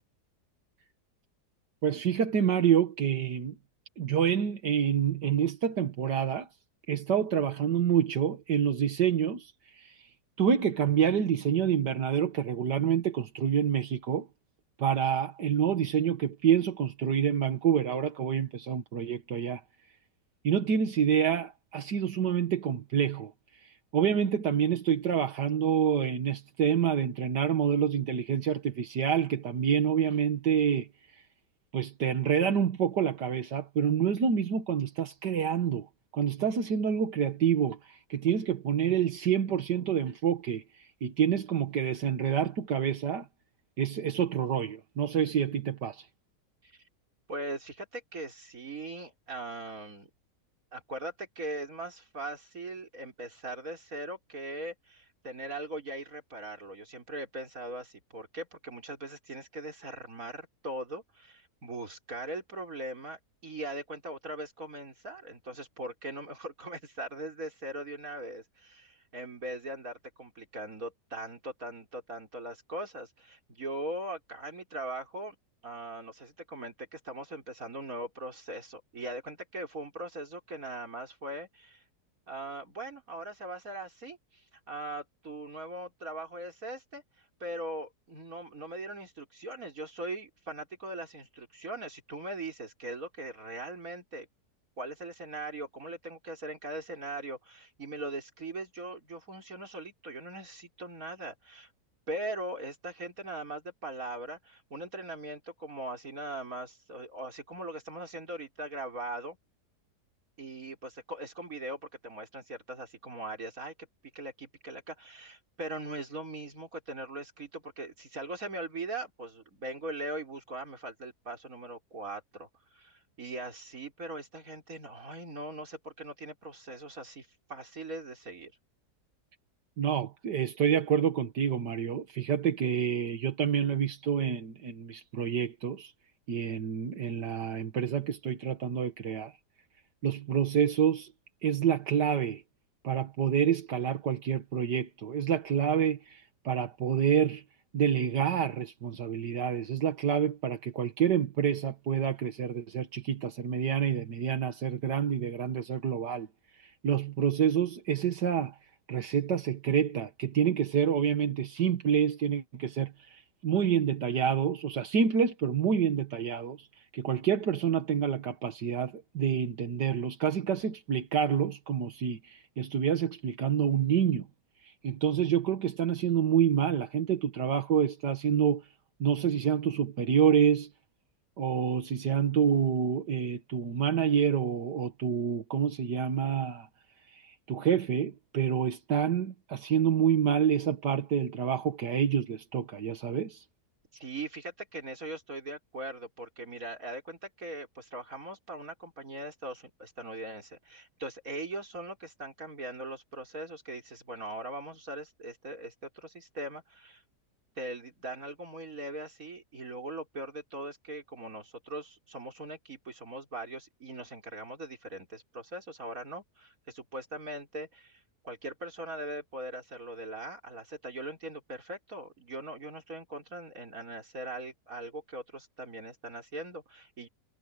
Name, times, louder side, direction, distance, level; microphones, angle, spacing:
voice 1, 1.8-3.6 4.0-6.5 6.9-10.1 10.4-14.3 14.8-19.6 20.4-31.3 31.7-43.3 43.8-46.1 129.8-135.9 136.3-139.3 140.0-141.1 141.4-142.4 142.8-147.4 147.7-156.3 156.5-158.6 158.9-174.3 174.6-178.7 179.0-180.7 181.4-186.7 187.1-193.4, right 8 dB, 85° right, 2.0 m, -28 dB
voice 2, 47.3-50.1 50.7-75.4 75.6-81.8 82.3-84.2 84.7-87.0 87.4-94.3 94.8-101.7 102.1-109.4 110.4-113.7 114.1-128.5 193.9-207.0 207.6-227.1, right 2 dB, 55° right, 5.0 m, -40 dB
omnidirectional pair, 1.8 m